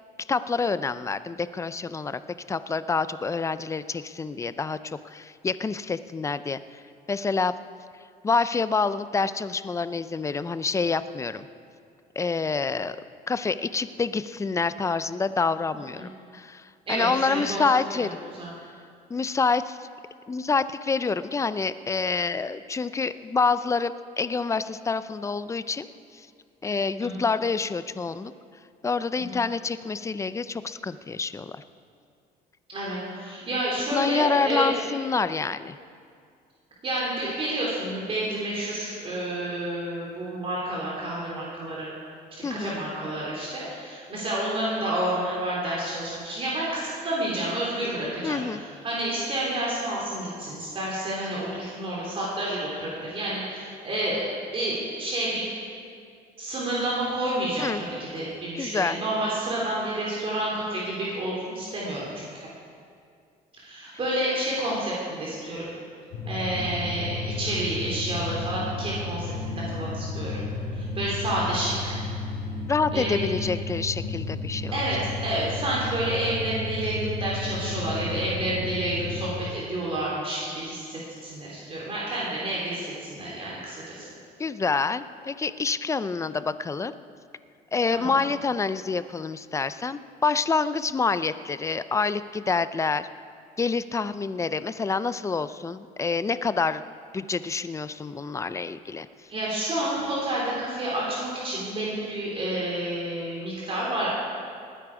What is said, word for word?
kitaplara önem verdim. Dekorasyon olarak da kitapları daha çok öğrencileri çeksin diye, daha çok yakın hissetsinler diye. Mesela Wi-Fi'ye bağlanıp ders çalışmalarına izin veriyorum. Hani şey yapmıyorum. Ee, kafe içip de gitsinler tarzında davranmıyorum. Hani evet, onlara müsait verin. Müsait müsaitlik veriyorum ki hani e, çünkü bazıları Ege Üniversitesi tarafında olduğu için e, yurtlarda yaşıyor çoğunluk. Ve orada da internet çekmesiyle ilgili çok sıkıntı yaşıyorlar. Evet. Ya Bundan şöyle, yararlansınlar e, yani. Yani biliyorsun belli meşhur e, bu markalar, kahve markaları, işte kafe markaları işte. Mesela onların da alanları var ders çalışmak için. Ya ben kısıtlamayacağım, özgür bırakacağım. Hani isteyen dersini alsın gitsin, isterse hani otursun orada saatlerce de oturabilir. Yani e, e, şey bir sınırlama koymayacağım Hı. tabii ki de bir müşteriye. Güzel. Normal sıradan bir restoran, kafe gibi olsun istemiyorum çünkü. Böyle şey konseptinde istiyorum. Ee, içeriği, eşyaları falan Ikea konseptinde falan istiyorum. Böyle sade, şık. Rahat Ee, edebilecekleri şekilde bir şey olacak. evet, evet. Sanki böyle evlerinde yayılıp ders çalışıyorlar ya da evlerinde yayılıp sohbet ediyorlarmış gibi hissetsinler istiyorum. Yani kendilerini evde hissetsinler yani kısacası. Güzel. Peki iş planına da bakalım. E, Tamam. maliyet analizi yapalım istersen. Başlangıç maliyetleri, aylık giderler, gelir tahminleri mesela nasıl olsun? E, ne kadar bütçe düşünüyorsun bunlarla ilgili? Yani şu an totalde kafeyi açmak için belli bir e, miktar var.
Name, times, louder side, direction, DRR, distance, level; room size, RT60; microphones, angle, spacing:
voice 1, 0.3-2.2 2.5-6.6 7.1-7.6 8.2-11.5 12.2-13.0 13.3-18.2 19.1-19.9 20.3-25.9 26.6-28.3 28.8-31.6 33.9-35.8 42.4-42.8 48.2-48.6 57.6-57.8 58.5-59.0 72.7-74.8 84.4-86.9 87.7-93.1 93.6-96.8 97.1-99.1, left 4 dB, 20° left, 14 dB, 0.4 m, -27 dB
voice 2, 16.9-17.6 18.3-18.5 27.0-27.2 29.2-29.4 32.7-34.7 36.8-41.9 42.5-55.4 56.4-57.9 58.1-62.3 63.6-65.7 66.3-70.4 70.7-72.0 72.9-73.3 74.7-84.1 87.9-88.2 99.3-104.1, right 1 dB, 35° right, -5 dB, 3.6 m, -29 dB
sound 1, 66.1-79.3, left 3 dB, 85° left, 2.5 m, -33 dB
19.5 x 10.0 x 4.9 m, 2.3 s
cardioid pair, 110°, 16 cm